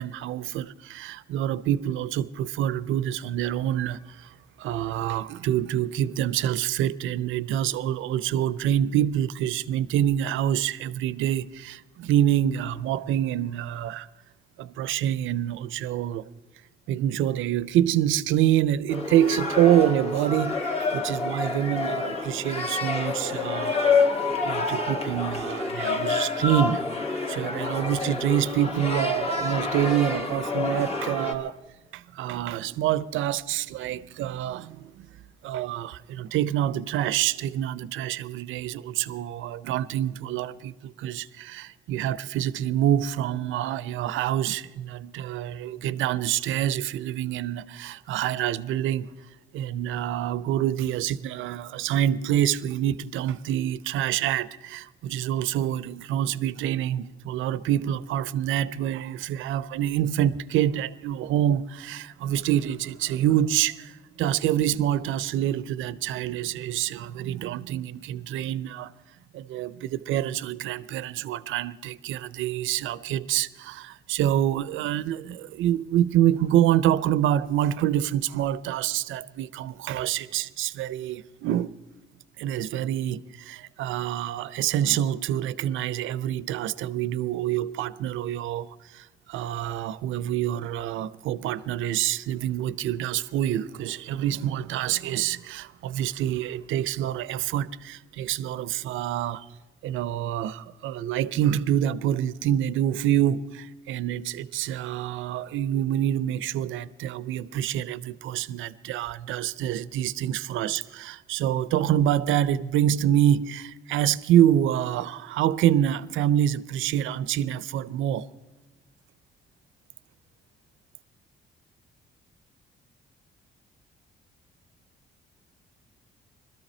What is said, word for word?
However, a lot of people also prefer to do this on their own uh, to to keep themselves fit, and it does all, also drain people because maintaining a house every day, cleaning, uh, mopping, and uh, uh, brushing, and also making sure that your kitchen's clean, it, it takes a toll on your body, which is why women are appreciated so much uh, uh, to keeping uh, their houses clean. So it obviously drains people uh, almost daily, and apart from that, uh, uh, small tasks like uh, uh, you know taking out the trash, taking out the trash every day is also uh, daunting to a lot of people because you have to physically move from uh, your house, you know, to get down the stairs if you're living in a high-rise building, and uh, go to the assign- uh, assigned place where you need to dump the trash at, which is also it can also be draining to a lot of people. Apart from that, where if you have an infant kid at your home, obviously it- it's it's a huge task. Every small task related to that child is is uh, very daunting and can drain. Uh, the, be the parents or the grandparents who are trying to take care of these uh, kids. So uh, you, we can we can go on talking about multiple different small tasks that we come across. It's it's very it is very uh, essential to recognize every task that we do, or your partner, or your uh, whoever your uh, co-partner is living with you does for you. Because every small task is obviously it takes a lot of effort, takes a lot of uh, you know uh, uh, liking to do that particular thing they do for you, and it's it's uh, we we need to make sure that uh, we appreciate every person that uh, does this, these things for us. So talking about that, it brings to me ask you, uh, how can uh, families appreciate unseen effort more?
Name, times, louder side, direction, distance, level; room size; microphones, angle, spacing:
voice 1, 0.0-14.1 14.6-16.3 16.9-23.8 24.4-31.6 31.9-35.1 35.4-49.1 49.5-68.9 69.3-81.8 82.4-99.5 99.8-118.3, right 11 dB, 80° right, 0.5 m, -26 dB
sound 1, 18.9-31.3, left 3 dB, 30° left, 1.8 m, -28 dB
21.0 x 13.0 x 4.3 m
cardioid pair, 90°, 20 cm